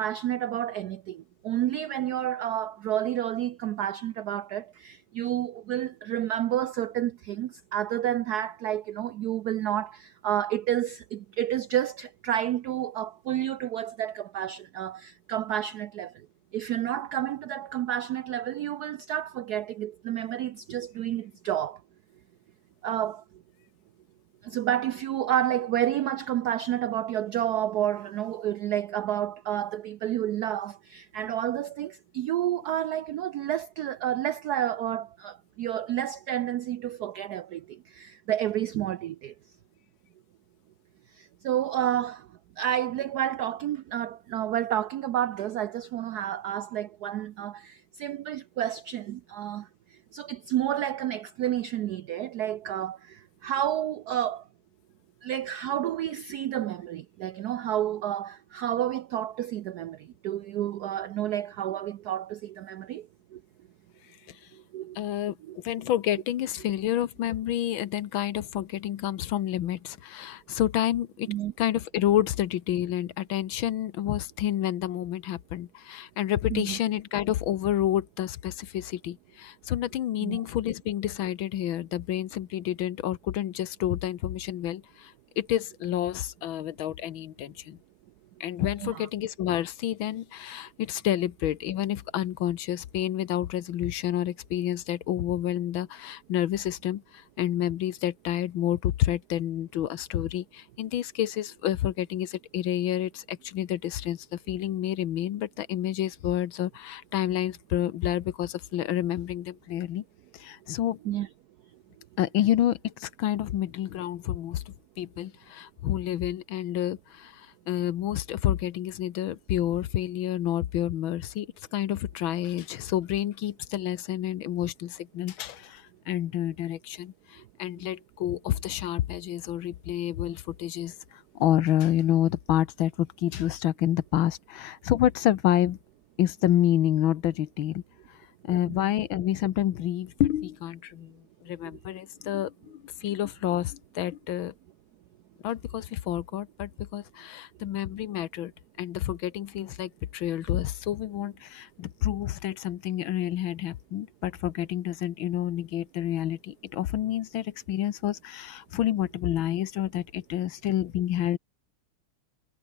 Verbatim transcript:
passionate about anything. Only when you're uh, really really compassionate about it, you will remember certain things. Other than that, like, you know, you will not. Uh, it is it, it is just trying to uh, pull you towards that compassion uh, compassionate level. If you're not coming to that compassionate level, you will start forgetting. It's the memory, it's just doing its job. uh, so but if you are like very much compassionate about your job, or you know, like about uh, the people you love and all those things, you are like, you know, less uh, less li- or uh, your less tendency to forget everything, the every small details. So uh, I like while talking uh, uh, while talking about this, I just want to ha- ask like one uh, simple question. Uh, so it's more like an explanation needed. Like uh, how uh, like how do we see the memory? Like, you know, how uh, how are we taught to see the memory? Do you uh, know like how are we taught to see the memory? Uh, when forgetting is failure of memory, uh, then kind of forgetting comes from limits. So time it Mhm. kind of erodes the detail, and attention was thin when the moment happened, and Mhm. repetition it kind of overrode the specificity. So nothing meaningful is being decided here. The brain simply didn't or couldn't just store the information well. It is loss uh, without any intention. And when Yeah. forgetting is mercy, then it's deliberate, even if unconscious, pain without resolution or experience that overwhelmed the nervous system, and memories that tied more to threat than to a story. In these cases, uh, forgetting is it erasure, it's actually the distance. The feeling may remain, but the images, words, or timelines blur, blur because of l- remembering them clearly. So Yeah. uh, you know, it's kind of middle ground for most of people who live in, and uh, uh, most forgetting is neither pure failure nor pure mercy. It's kind of a triage. So brain keeps the lesson and emotional signal and uh, direction, and let go of the sharp edges or replayable footages, or uh, you know, the parts that would keep you stuck in the past. So what survive is the meaning, not the detail. Uh, why uh, we sometimes grieve but we can't rem- remember is the feel of loss, that uh, not because we forgot, but because the memory mattered, and the forgetting feels like betrayal to us. So we want the proof that something real had happened, but forgetting doesn't, you know, negate the reality. It often means that experience was fully mobilized, or that it is still being held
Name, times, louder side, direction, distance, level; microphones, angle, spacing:
voice 1, 0.0-16.1 16.5-21.8 22.8-23.2 24.4-39.3 41.2-42.3 42.6-49.7 50.1-54.4 55.2-63.1 63.3-63.4 64.7-65.0 65.5-65.6 71.3-71.5 76.5-76.8 80.2-80.4 88.8-88.9 111.0-111.3, right 11 dB, 85° right, 0.8 m, -30 dB
voice 2, 64.9-87.8 88.4-110.0 110.3-111.0 112.2-135.8 136.2-137.8 138.1-138.2 138.4-144.5 145.4-148.5 148.8-161.4, left 12 dB, 70° left, 1.6 m, -29 dB
omnidirectional pair, 2.4 m